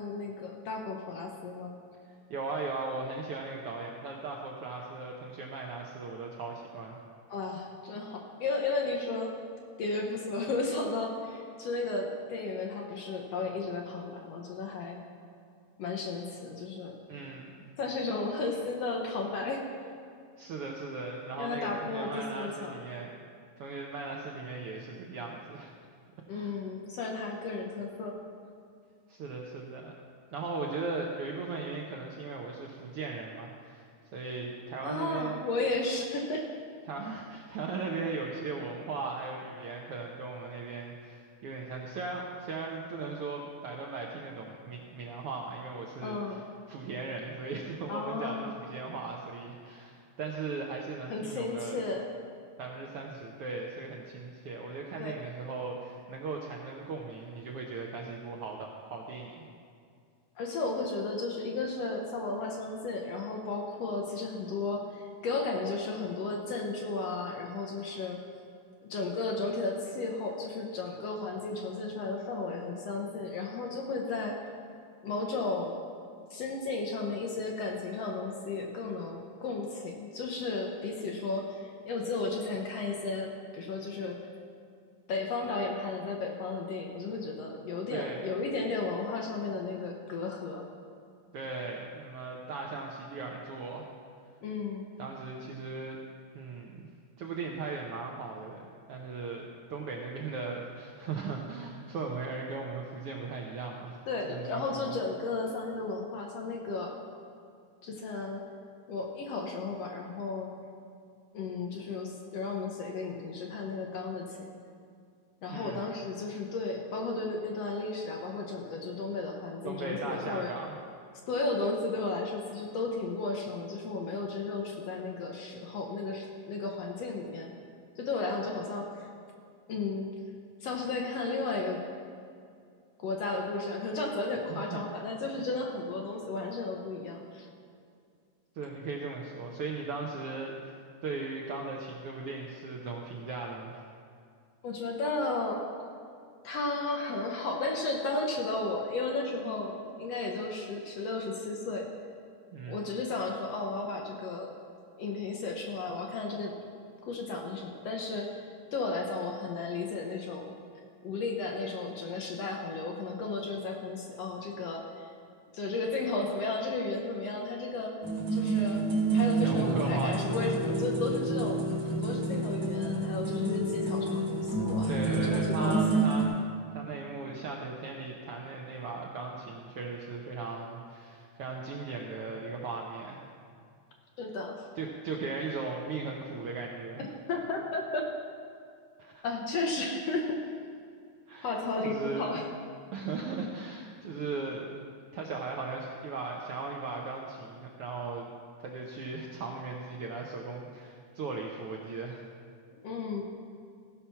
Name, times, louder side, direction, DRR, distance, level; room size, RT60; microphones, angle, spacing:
voice 1, 0.0-1.7 7.3-9.3 9.8-15.0 15.8-16.9 17.8-19.6 21.4-22.8 26.3-28.2 34.8-36.5 46.0-46.4 47.9-48.5 51.1-52.1 55.0-55.2 60.4-68.2 68.9-74.4 75.0-75.7 76.3-84.2 85.1-90.7 94.4-94.9 104.1-107.0 107.8-108.4 108.9-110.5 111.3-114.5 115.4-120.5 121.3-127.5 128.0-129.1 129.7-130.1 130.6-131.8 133.0-137.5 144.6-145.6 146.4-151.9 152.7-154.5 155.0-156.5 157.1-158.4 158.7-160.5 161.0-165.1 165.5-167.9 168.3-168.8 169.1-176.0 184.2-184.7 187.0-188.1 189.2-190.4 191.4-192.5 202.7-203.2, left 3 dB, 65° left, 1 dB, 1.7 m, -34 dB
voice 2, 2.3-7.0 17.1-17.5 20.4-23.1 23.6-25.7 26.3-26.6 29.1-29.9 30.3-33.8 34.1-35.4 36.9-46.4 46.7-51.8 52.6-59.4 87.9-88.3 91.3-93.9 95.0-96.0 96.3-96.9 97.2-98.6 98.9-104.9 115.5-115.8 119.6-120.8 134.5-134.8 138.5-140.8 141.0-143.9 152.5-152.9 169.4-170.5 174.9-176.3 176.7-183.2 184.8-187.1 189.0-189.2 191.3-191.5 191.8-192.3 192.9-194.7 195.1-198.3 198.6-202.2, right 4 dB, 80° right, 0 dB, 1.3 m, -38 dB
sound 1, 168.0-176.3, right 2 dB, 30° right, 2.2 m, -29 dB
15.5 x 5.8 x 5.6 m, 2.3 s
omnidirectional pair, 3.6 m